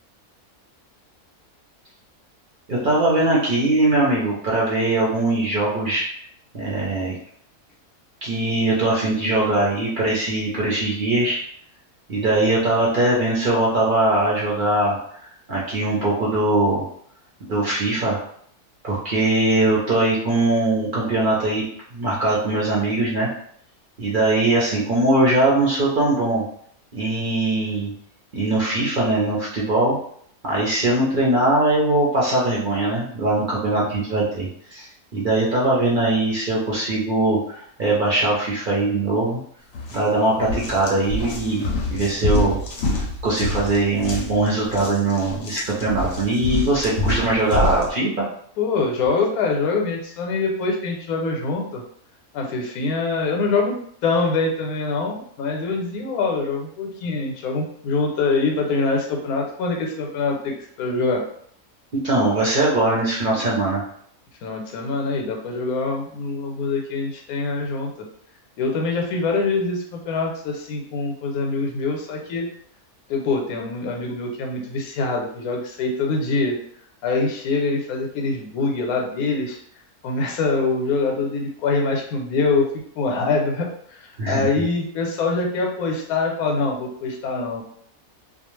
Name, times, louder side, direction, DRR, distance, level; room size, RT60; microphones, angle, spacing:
voice 1, 2.7-6.0 6.5-7.2 8.2-11.4 12.1-15.0 15.5-16.8 17.4-18.2 18.8-21.6 21.9-23.3 24.0-26.4 26.9-27.9 28.3-30.0 30.4-34.9 35.1-39.4 39.9-42.6 43.2-48.2 61.9-63.8 84.2-84.4, right 2 dB, 50° right, -6 dB, 0.6 m, -21 dB
sound 1, 39.7-40.0 40.4-47.9, left 1 dB, 65° left, 0.8 m, -26 dB
voice 2, 48.6-51.8 52.3-53.7 54.0-61.2 64.4-67.9 68.6-72.5 73.1-76.6 77.0-79.6 80.0-87.7, left 3 dB, 85° left, 1 dB, 1.1 m, -24 dB
2.3 x 2.3 x 3.0 m, 0.64 s
omnidirectional pair, 1.6 m